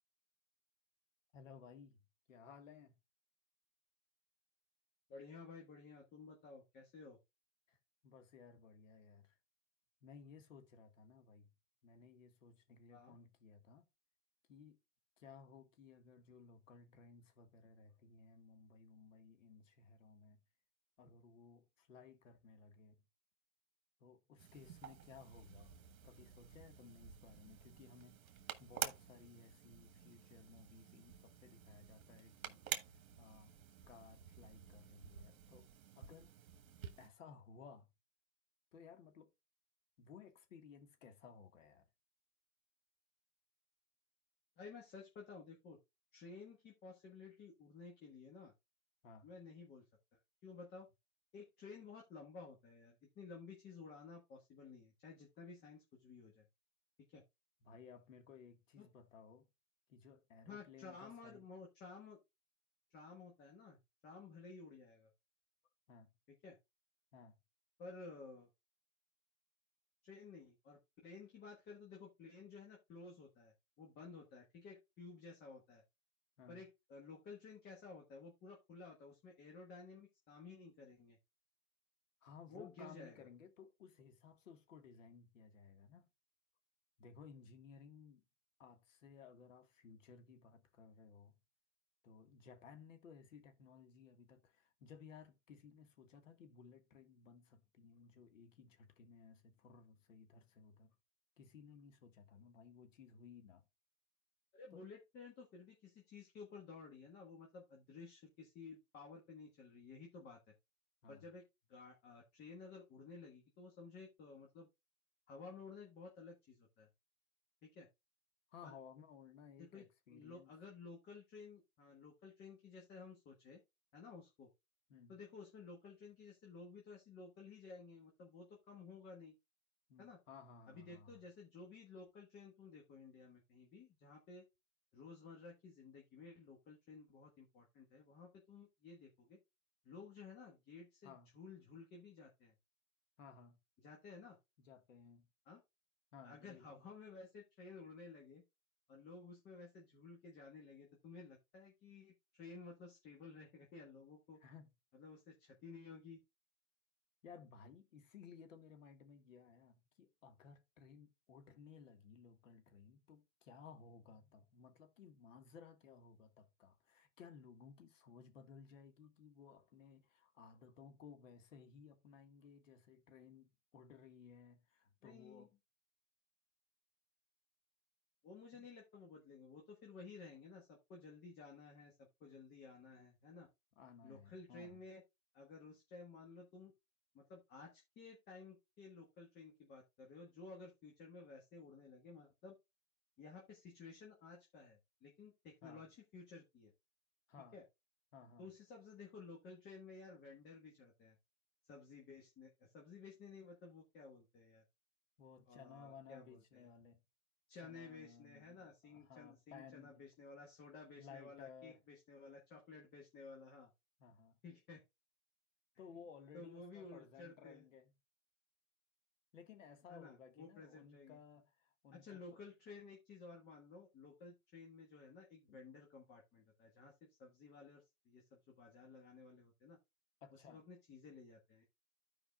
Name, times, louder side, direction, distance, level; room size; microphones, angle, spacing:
voice 1, 1.3-3.0 7.7-7.8 8.0-9.4 10.0-11.5 11.8-13.9 14.5-14.8 15.2-20.4 21.0-23.0 24.0-25.7 26.0-33.6 33.9-35.7 36.0-36.3 37.0-37.9 38.7-39.3 40.0-41.9 49.0-49.3 57.6-59.5 59.9-61.4 65.9-66.1 67.1-67.4 76.4-76.6 82.2-86.0 87.0-88.2 88.6-91.4 92.0-100.9 101.4-103.6 104.7-104.8 111.0-111.3 118.5-120.5 124.9-125.2 129.9-131.2 141.0-141.3 143.2-143.6 144.6-145.3 146.1-146.8 154.4-154.7 157.2-175.5 178.5-178.7 183.8-184.8 195.6-195.9 197.3-197.6 198.1-198.5 205.2-207.0 207.6-210.0 211.0-211.8 214.0-214.4 215.8-217.9 219.3-222.2 225.5-225.6 230.2-230.6, left 6 dB, 65° left, 1.7 m, -59 dB
voice 2, 5.1-7.2 12.9-13.2 44.6-45.8 46.1-48.5 49.2-49.8 50.1-50.9 51.3-56.5 57.1-57.2 58.8-58.9 60.4-62.2 62.9-65.1 66.4-66.6 67.8-68.5 70.0-75.8 76.5-81.2 82.5-83.3 104.5-110.5 111.1-114.7 115.3-116.9 117.6-117.9 118.6-118.7 119.6-123.6 123.9-124.5 125.1-129.3 130.0-130.2 130.7-134.4 134.9-139.4 139.8-142.5 143.8-144.4 145.4-145.6 146.2-148.4 148.9-154.4 154.9-156.2 175.0-175.5 178.2-181.9 182.2-183.5 184.0-185.0 185.3-186.7 187.1-192.5 193.2-196.7 197.5-197.6 198.4-201.2 201.6-204.6 205.5-206.7 207.5-213.7 214.4-214.8 216.3-217.6 219.9-221.2 221.9-229.8 230.3-231.6, left 4 dB, 25° left, 1.4 m, -55 dB
sound 1, 24.4-37.1, right 9 dB, 75° right, 1.2 m, -50 dB
14.5 x 5.0 x 2.3 m
hypercardioid pair, 135°, 41 cm